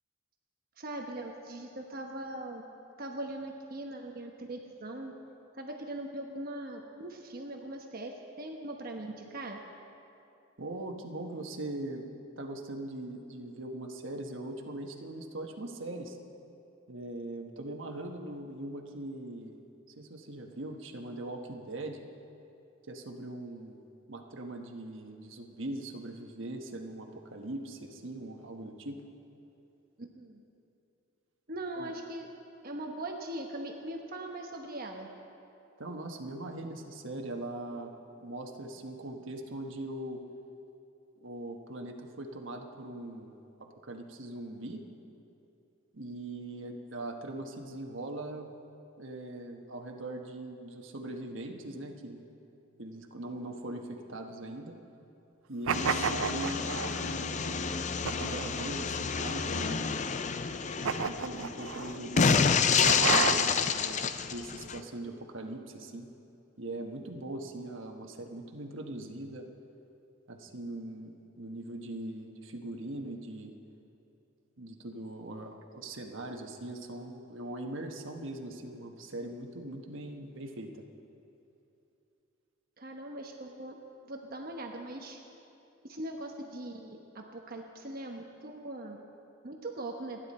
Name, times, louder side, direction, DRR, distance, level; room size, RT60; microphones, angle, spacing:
voice 1, 0.8-2.7 3.0-5.1 5.5-9.6 30.0-30.4 31.5-32.3 32.6-35.1 82.8-83.8 84.0-85.2 85.8-89.0 89.4-90.2, right 1 dB, 45° right, 2 dB, 1.1 m, -40 dB
voice 2, 10.6-12.1 12.4-16.2 16.9-19.6 20.0-22.0 22.9-23.8 24.1-29.0 31.8-31.9 35.8-37.9 38.2-40.2 41.2-43.3 43.8-44.8 45.9-48.5 49.0-52.2 52.8-54.7 55.5-56.7 57.0-57.6 58.1-60.1 60.7-66.1 66.6-69.4 70.3-73.5 74.6-80.8, right 1 dB, 65° right, 2 dB, 1.4 m, -41 dB
sound 1, 55.7-64.8, left 5 dB, 35° left, 0.5 m, -29 dB
Evil Laughs Demonic Echos, 55.7-57.2 58.0-58.6 59.3-60.0 60.8-62.0 62.9-63.7, right 6 dB, 85° right, 0.6 m, -32 dB
29.0 x 10.0 x 4.3 m, 2.8 s
head